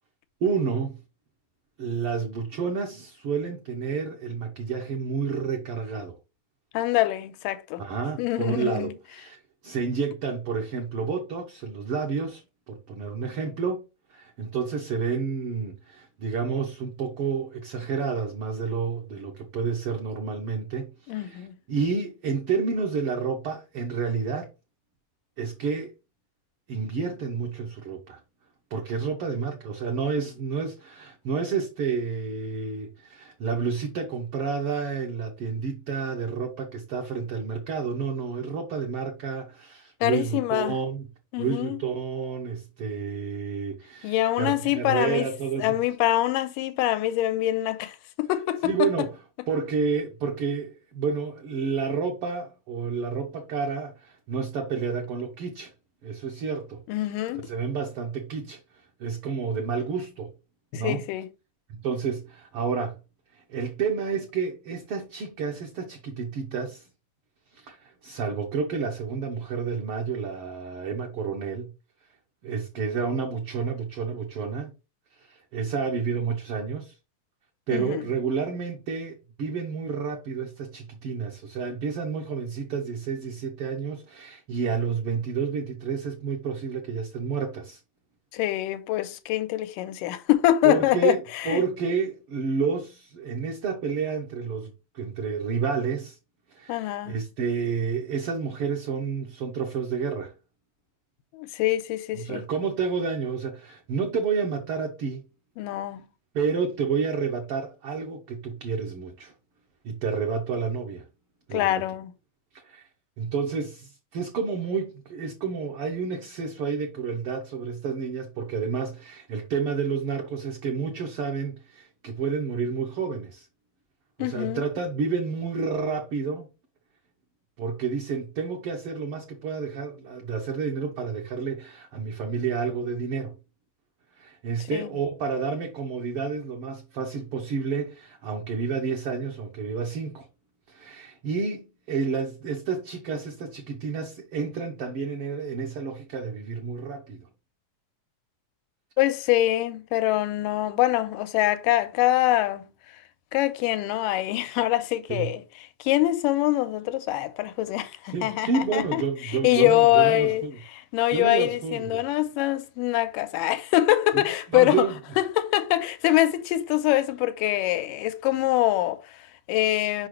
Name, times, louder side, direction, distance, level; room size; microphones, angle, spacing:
voice 1, 0.4-1.0 1.8-6.1 7.8-13.8 14.1-24.5 25.4-25.9 26.7-28.2 28.7-41.1 41.4-45.8 48.6-49.1 49.5-55.7 56.0-56.8 57.4-60.3 60.8-61.0 61.7-63.0 63.3-66.9 67.5-71.7 72.4-74.7 75.1-77.0 77.7-87.8 90.6-91.2 91.4-96.2 96.5-100.3 102.2-105.2 106.3-109.3 109.8-111.1 111.5-111.8 112.5-112.9 113.2-123.5 124.2-126.5 127.6-133.3 134.2-140.3 140.7-147.3 155.1-155.3 158.1-160.5 161.1-162.0 164.1-164.2 164.5-165.0, right 5 dB, 65° right, 1.5 m, -30 dB
voice 2, 6.7-7.8 8.2-8.9 21.1-21.5 40.0-40.8 41.3-41.8 44.0-45.3 45.6-49.1 56.9-57.5 60.7-61.3 77.7-78.0 88.3-91.6 96.7-97.2 101.3-102.4 105.6-106.1 111.5-112.1 124.2-124.6 134.7-134.9 149.0-152.7 153.3-155.4 155.8-160.4 160.9-164.9 165.2-170.1, left 15 dB, 90° left, 2.3 m, -24 dB
6.4 x 5.6 x 3.2 m
omnidirectional pair, 3.8 m